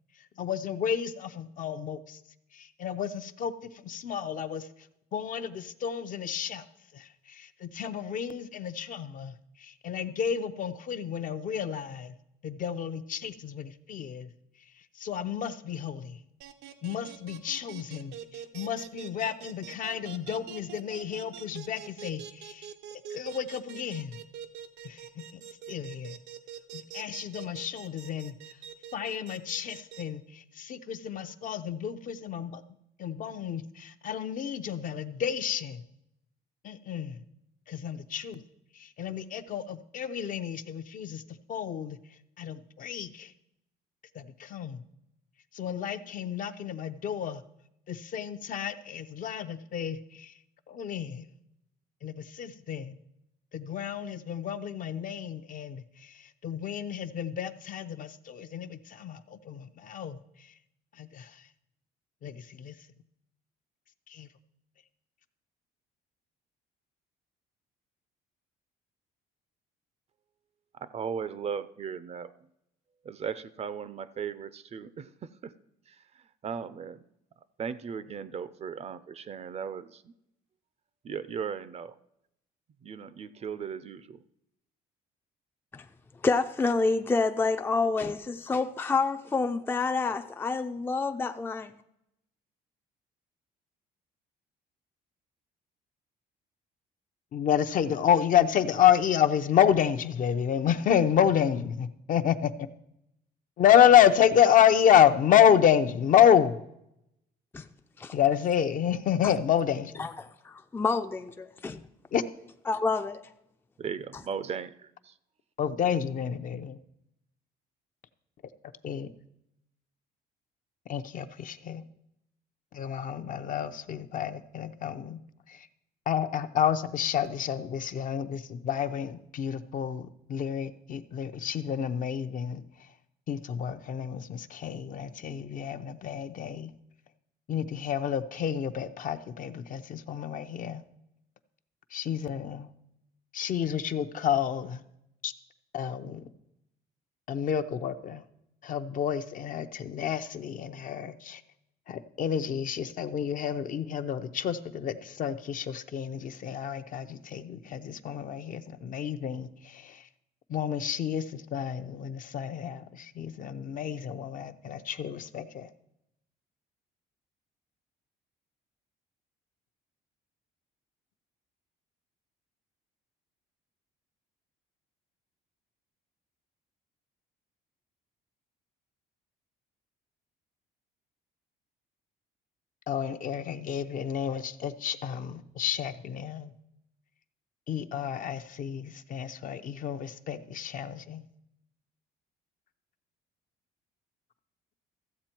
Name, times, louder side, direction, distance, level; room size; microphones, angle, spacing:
voice 1, 0.4-2.2 2.5-4.7 5.1-6.7 6.9-12.1 12.4-14.3 15.0-16.2 16.8-22.7 23.1-24.2 24.8-25.4 25.7-26.2 26.7-28.3 28.9-32.6 33.0-35.8 36.6-37.2 37.7-38.4 38.7-42.0 42.4-43.3 44.1-44.8 45.5-47.4 47.9-50.3 50.7-51.3 52.0-53.0 53.5-60.5 60.9-61.4 62.2-62.8 64.1-64.3 97.3-102.7 103.6-106.6 108.1-110.1 112.1-112.2 115.6-116.8 118.8-119.1 120.9-121.8 122.7-125.2 125.5-125.7 126.1-132.9 133.3-136.7 137.5-140.8 141.9-142.7 143.3-144.8 145.2-145.3 145.7-146.2 147.3-148.2 148.6-151.4 151.9-160.1 160.5-165.7 182.9-186.5 187.7-191.2, left 9 dB, 50° left, 0.7 m, -29 dB
sound 1, 16.4-30.0, right 9 dB, 90° right, 0.8 m, -44 dB
voice 2, 70.7-72.3 73.0-75.5 75.9-77.0 77.6-80.1 81.0-81.9 82.8-84.2 113.8-115.1, right 7 dB, 40° right, 0.5 m, -37 dB
voice 3, 86.2-91.7 107.5-107.7 108.0-108.1 110.0-110.1 110.4-111.8 112.7-113.2, left 4 dB, 15° left, 0.4 m, -28 dB
14.0 x 7.7 x 4.4 m
cardioid pair, 110°, 17 cm